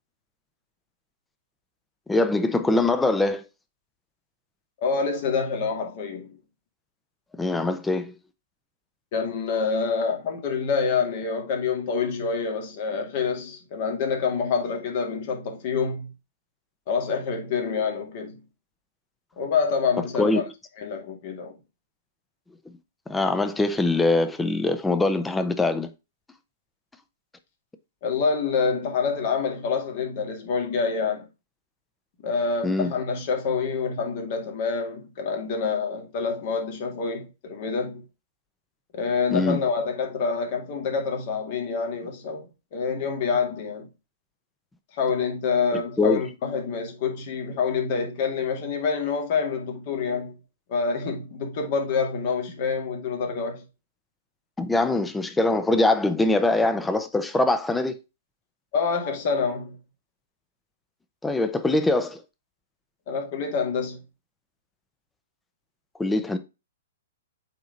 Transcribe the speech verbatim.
إيه يا ابني، جيت من الكلية النهاردة ولا ايه؟ اه لسه داخل اهو حرفيا. ايه عملت ايه؟ كان آه، الحمد لله يعني هو كان يوم طويل شوية بس آه، خلص. كان عندنا كام محاضرة كده بنشطب فيهم. خلاص آخر الترم يعني وكده. وبقى طبعا طب بتسلم على كويس. زمايلك وكده. آه عملت ايه في ال في ال في موضوع الامتحانات بتاعك ده؟ والله الامتحانات العملي خلاص هتبدأ الأسبوع الجاي يعني. آه، امم. امتحنا الشفوي والحمد لله تمام. كان عندنا ثلاث مواد شفوي الترم ده. آه، دخلنا امم. مع دكاترة، كان فيهم دكاترة صعبين يعني بس أهو، آه، اليوم بيعدي يعني. تحاول انت طب بتحاول كويس. الواحد ما يسكتش، بيحاول يبدأ يتكلم عشان يبان ان هو فاهم للدكتور يعني. فالدكتور برضه يعرف ان هو مش فاهم ويديله درجة وحشة. يا عم مش مشكلة، المفروض يعدوا الدنيا بقى، يعني خلاص انت مش في رابعة السنة دي. اه اخر سنة اهو. طيب انت كلية ايه اصلا؟ انا في كلية هندسة. كلية هندسة.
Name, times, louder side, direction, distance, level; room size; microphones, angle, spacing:
voice 1, 2.1-3.4 7.4-8.1 20.2-20.4 23.1-25.9 32.6-32.9 39.3-39.6 46.0-46.2 54.6-57.9 61.2-62.2 66.0-66.4, left 2 dB, 10° left, 0.9 m, -23 dB
voice 2, 4.8-6.4 9.1-16.1 16.9-18.4 19.4-20.5 20.8-21.6 28.0-31.3 32.2-38.0 38.9-42.5 42.7-43.9 45.0-50.3 50.7-53.6 58.7-59.8 63.1-64.0, left 5 dB, 45° left, 2.2 m, -27 dB
8.3 x 3.9 x 4.0 m
figure-of-eight pair, 115°, 0 cm